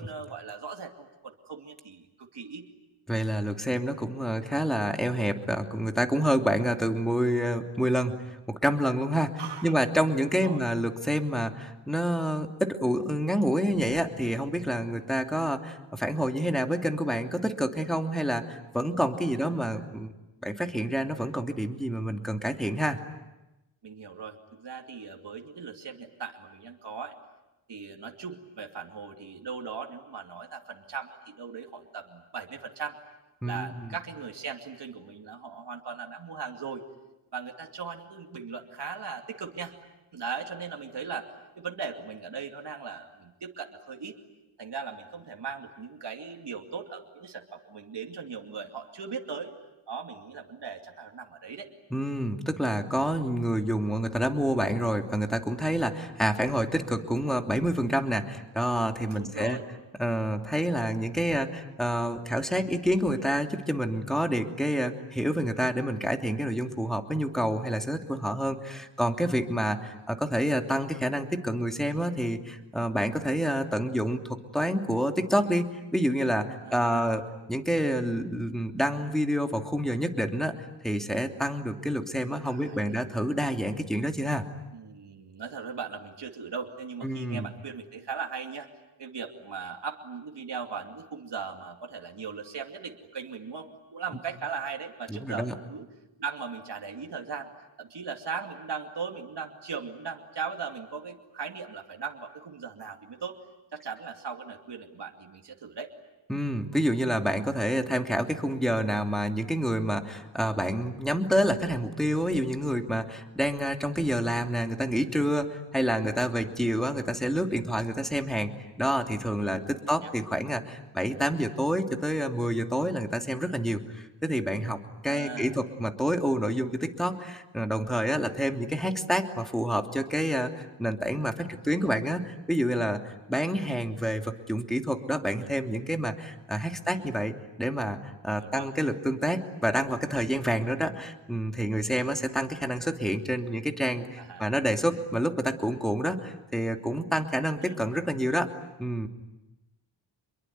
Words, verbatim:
ơ, gọi là, rõ rệt không? Còn không nhá thì cực kỳ ít. Vậy là lượt xem nó cũng, ờ, khá là eo hẹp, ờ, còn người ta cũng hơn bạn, à, từ mười, ờ, mười lần, một trăm lần luôn ha. Nhưng mà trong những Đúng cái rồi. mà lượt xem mà nó ít ủi ưm, ngắn ngủi như vậy á, thì hông biết là người ta có, ờ, phản hồi như thế nào với kênh của bạn, có tích cực hay không? Hay là vẫn còn cái gì đó mà, ừm, bạn phát hiện ra nó vẫn còn cái điểm gì mà mình cần cải thiện ha? Mình hiểu rồi. Thực ra thì, ờ, với những cái lượt xem hiện tại mà mình đang có ấy, thì nói chung về phản hồi thì đâu đó nếu mà nói là phần trăm ấy, thì đâu đấy khoảng tầm bảy mươi phần trăm là Ừm. các cái người xem trên kênh của mình là họ hoàn toàn là đã mua hàng rồi, và người ta cho những cái bình luận khá là tích cực nha. Đấy, cho nên là mình thấy là cái vấn đề của mình ở đây nó đang là mình tiếp cận được hơi ít, thành ra là mình không thể mang được những cái điều tốt ở những cái sản phẩm của mình đến cho nhiều người họ chưa biết tới. Đó, mình nghĩ là vấn đề chắc là nó nằm ở đấy đấy. Ừm, tức là có người dùng, ờ, người ta đã mua bạn rồi và người ta cũng thấy là, à, phản hồi tích cực cũng, ờ, bảy mươi phần trăm nè. Đó, thì mình Đúng sẽ, rồi. ờ, thấy là những cái, ơ, ờ, khảo sát ý kiến của người ta giúp cho mình có được cái, ơ, hiểu về người ta để mình cải thiện cái nội dung phù hợp với nhu cầu hay là sở thích của họ hơn. Còn cái việc mà, ờ, có thể, ờ, tăng cái khả năng tiếp cận người xem á, thì, ờ, bạn có thể, ơ, tận dụng thuật toán của TikTok đi. Ví dụ như là, À. ờ, những cái, ơ, l ừm, đăng video vào khung giờ nhất định á, thì sẽ tăng được cái lượt xem á, hông biết bạn đã thử đa dạng cái chuyện đó chưa ha? Ừm, nói thật với bạn là mình chưa thử đâu. Thế nhưng mà khi nghe Ừm. bạn khuyên mình thấy khá là hay nhá. Cái việc mà up những cái video vào những cái khung giờ mà có thể là nhiều lượt xem nhất định của kênh mình, đúng không? Cũng là một cách khá là hay đấy. Và trước Đúng rồi giờ đó. mình cứ đăng mà mình chả để ý thời gian, thậm chí là sáng mình cũng đăng, tối mình cũng đăng, chiều mình cũng đăng, chả bao giờ mình có cái khái niệm là phải đăng vào cái khung giờ nào thì mới tốt. Chắc chắn là sau cái lời khuyên này của bạn thì mình sẽ thử đấy. Ừm, ví dụ như là bạn có thể tham khảo cái khung giờ nào mà những cái người mà, ờ, bạn nhắm tới là khách hàng mục tiêu á, ví dụ những người mà đang, a, trong cái giờ làm nè, người ta nghỉ trưa hay là người ta về chiều á, người ta sẽ lướt điện thoại người ta xem hàng. Đó, thì thường là Ừm, được TikTok nhá. thì khoảng, à, bảy tám giờ tối cho tới, a, mười giờ tối là người ta xem rất là nhiều. Thế thì bạn học cái kỹ À. thuật mà tối ưu nội dung cho TikTok, ờ, đồng thời á là thêm những cái hashtag mà phù hợp cho cái, a, nền tảng mà phát trực tuyến của bạn á. Ví dụ như là bán hàng về vật dụng kỹ thuật đó, bạn thêm những cái mà, à, hashtag như vậy để mà, ờ, Hiểu tăng rồi. cái lượt tương tác và đăng vào cái thời gian vàng nữa đó. Ừm, thì người xem á sẽ tăng cái khả năng xuất hiện trên những cái trang mà nó đề xuất mà lúc người ta cuộn cuộn đó, thì, ờ, cũng tăng khả năng tiếp cận rất là nhiều đó. Ừm.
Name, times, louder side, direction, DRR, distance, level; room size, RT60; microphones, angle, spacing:
voice 1, 0.0-2.7 9.4-9.7 10.4-10.6 19.2-19.9 23.8-27.1 27.7-33.0 33.4-36.8 37.3-39.7 40.1-41.3 41.6-44.2 44.6-49.5 49.9-51.7 59.1-59.6 69.7-70.0 76.6-77.2 82.4-83.0 84.7-88.7 89.0-95.9 96.2-97.5 97.8-103.4 103.7-105.9 113.6-113.9 119.4-120.1 125.1-125.6 131.4-131.9 136.8-137.2 138.4-138.7 144.2-144.5 147.6-147.8, right 6 dB, 60° right, 3 dB, 2.6 m, -39 dB
voice 2, 3.1-9.3 9.6-20.1 20.4-23.0 33.4-33.7 51.9-59.6 60.0-75.7 75.9-77.2 77.5-80.6 80.8-84.4 87.0-87.5 95.1-95.5 106.3-148.5 148.8-149.1, equal, ahead, 5 dB, 2.9 m, -28 dB
28.0 x 22.5 x 9.5 m, 0.98 s
cardioid pair, 70°, 47 cm